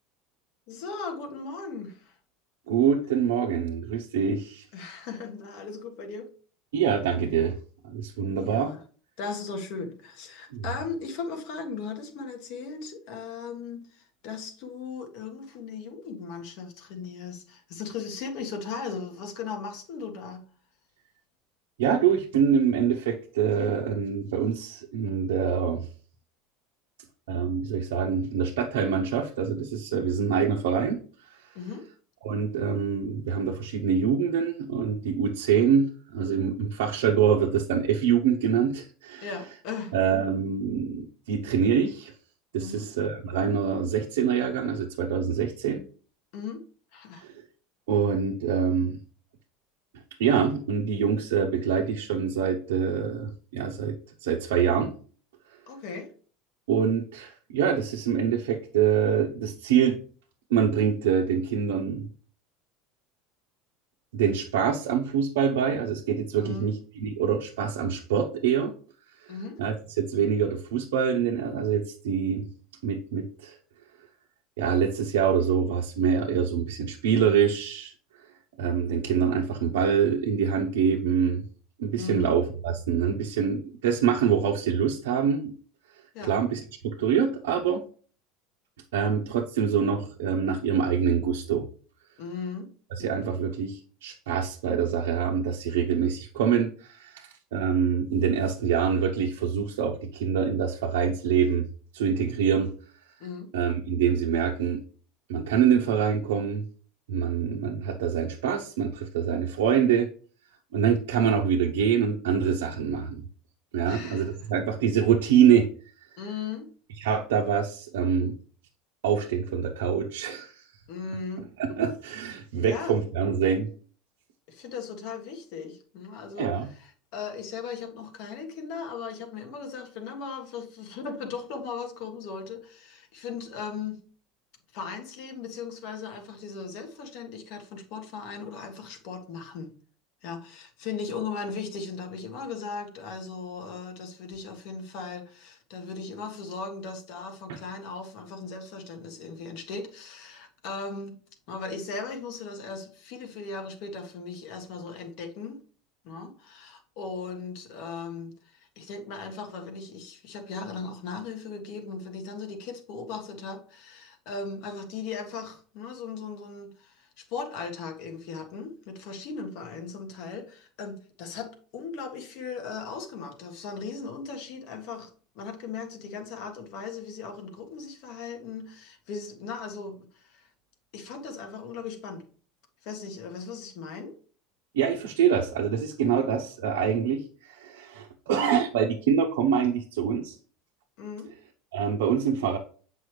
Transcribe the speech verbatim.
So, guten Morgen. Guten Morgen, grüß dich. Na, alles gut bei dir? Ja, danke dir. Alles wunderbar. Ja, das ist doch schön. Ähm, ich wollte mal fragen, du hattest mal erzählt, ähm, dass du irgendwo in der Jugendmannschaft trainierst. Das interessiert mich total. Also, was genau machst denn du da? Ja, du, ich bin im Endeffekt äh, ähm, bei uns in der, ähm, wie soll ich sagen, in der Stadtteilmannschaft. Also das ist, äh, wir sind ein eigener Verein Mhm. und ähm, wir haben da verschiedene Jugenden und die U zehn, also im, im Fachjargon wird das dann F-Jugend genannt. Ja. Äh, Ähm, die trainiere ich. Das ist mhm. äh, ein reiner sechzehner-Jahrgang, also zweitausendsechzehn. Mhm. Und ähm, ja, und die Jungs äh, begleite ich schon seit, äh, ja, seit, seit zwei Jahren. Okay. Und ja, das ist im Endeffekt äh, das Ziel, man bringt äh, den Kindern den Spaß am Fußball bei. Also es geht jetzt wirklich Mhm. nicht, oder Spaß am Sport eher. Mhm. Ja, es ist jetzt weniger der Fußball, in den, also jetzt die mit, mit, ja, letztes Jahr oder so war es mehr eher so ein bisschen spielerisch, ähm, den Kindern einfach einen Ball in die Hand geben, ein bisschen Mhm. laufen lassen, ein bisschen das machen, worauf sie Lust haben. Klar, Ja. ein bisschen strukturiert, aber ähm, trotzdem so noch ähm, nach ihrem eigenen Gusto. Mhm. Dass sie einfach wirklich Spaß bei der Sache haben, dass sie regelmäßig kommen. Ähm, in den ersten Jahren wirklich versuchst du auch die Kinder in das Vereinsleben zu integrieren, Mhm. ähm, indem sie merken, man kann in den Verein kommen, man, man hat da seinen Spaß, man trifft da seine Freunde und dann kann man auch wieder gehen und andere Sachen machen. Ja, also das ist einfach diese Routine. Mhm. Ich habe da was, ähm, aufstehen von der Couch, Mhm. weg Ja. vom Fernsehen. Ich finde das total wichtig. Ne? Also Ja, äh, ich selber, ich habe noch keine Kinder, aber ich habe mir immer gesagt, wenn da mal was, wenn doch noch mal was kommen sollte. Ich finde ähm, Vereinsleben beziehungsweise einfach diese Selbstverständlichkeit von Sportvereinen oder einfach Sport machen. Ja, finde ich ungemein wichtig. Und da habe ich immer gesagt, also äh, das würde ich auf jeden Fall, da würde ich immer für sorgen, dass da von klein auf einfach ein Selbstverständnis irgendwie entsteht. Ähm, aber ich selber, ich musste das erst viele, viele Jahre später für mich erstmal so entdecken. Ne? Und ähm, ich denke mir einfach, weil wenn ich, ich, ich habe jahrelang auch Nachhilfe gegeben und wenn ich dann so die Kids beobachtet habe, ähm, einfach die, die einfach ne, so, so, so einen Sportalltag irgendwie hatten, mit verschiedenen Vereinen zum Teil, ähm, das hat unglaublich viel äh, ausgemacht. Das war ein Riesenunterschied, einfach, man hat gemerkt, so die ganze Art und Weise, wie sie auch in Gruppen sich verhalten, wie sie, na, also ich fand das einfach unglaublich spannend. Ich weiß nicht, äh, weißt du, was ich meine? ja, ich verstehe das. Also das ist genau das äh, eigentlich, weil die Kinder kommen eigentlich zu uns. Mhm. Ähm, bei uns im Verein.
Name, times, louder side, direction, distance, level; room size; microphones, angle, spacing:
voice 1, 0.7-2.1 4.7-6.3 8.3-8.8 9.2-20.4 31.5-31.9 39.2-39.9 42.6-42.9 46.3-46.6 46.9-47.2 55.7-56.1 66.4-66.7 69.3-69.6 82.0-82.4 86.1-86.4 92.2-92.7 103.2-103.5 113.8-114.5 116.2-116.7 120.9-121.5 122.6-123.0 124.5-126.5 126.8-134.0 134.7-139.7 140.2-151.2 151.5-155.6 156.0-175.1 175.3-180.5 180.9-182.2 182.8-184.1 186.2-186.3 191.0-191.3, left 5 dB, 70° left, 1.6 m, -37 dB
voice 2, 2.7-4.7 6.7-7.6 7.8-8.7 10.5-10.7 21.8-25.9 27.3-31.0 31.3-31.5 32.2-39.3 39.9-42.1 42.5-45.8 47.2-47.4 47.9-49.0 50.2-54.0 54.2-54.9 56.7-60.0 60.5-62.1 64.1-68.7 69.2-72.5 72.8-73.6 74.6-77.9 78.2-78.3 78.6-81.4 81.8-85.5 86.2-87.8 88.9-91.7 93.0-101.7 101.9-102.7 103.5-104.8 105.3-106.6 107.1-110.1 110.7-113.2 113.7-115.7 117.0-118.4 119.0-120.7 121.6-123.7 126.4-126.7 147.5-147.6 184.7-190.4 191.7-192.6, right 7 dB, 90° right, 0.8 m, -25 dB
7.8 x 5.4 x 3.2 m
supercardioid pair, 100°, 0 cm